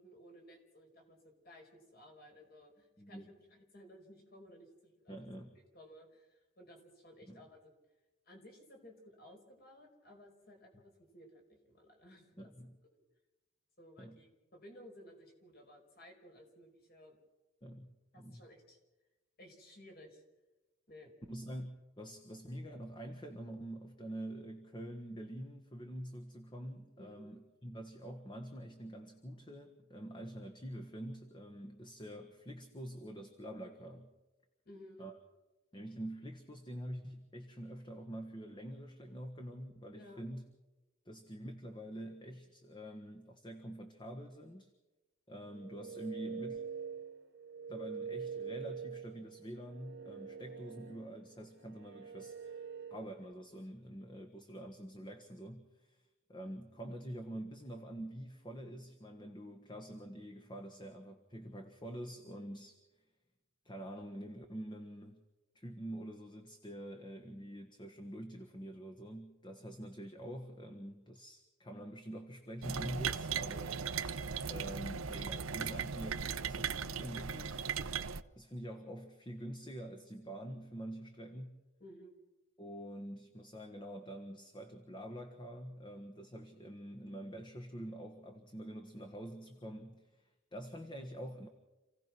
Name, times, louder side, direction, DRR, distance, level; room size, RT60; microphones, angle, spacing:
voice 1, 0.0-5.2 5.7-7.7 8.3-12.5 12.9-13.0 13.8-17.2 18.1-18.8 19.4-20.2 20.9-21.2 27.0-27.3 34.7-35.1 39.9-40.2 81.8-82.1, equal, 50° left, 2 dB, 5.2 m, -57 dB
voice 2, 3.0-3.3 5.1-5.5 7.3-7.4 12.4-12.8 14.0-14.2 17.6-18.4 21.3-34.1 35.0-35.2 35.7-40.4 41.0-44.7 45.3-46.6 47.7-56.0 56.3-62.8 63.6-65.2 65.5-74.2 74.5-77.6 78.4-81.6 82.6-91.5, right 1 dB, 25° left, 4 dB, 1.4 m, -46 dB
sound 1, 45.5-53.3, right 6 dB, 55° right, 0.9 m, -45 dB
sound 2, 72.6-78.2, right 6 dB, 85° right, 0.8 m, -38 dB
28.0 x 17.0 x 6.1 m, 1.1 s
head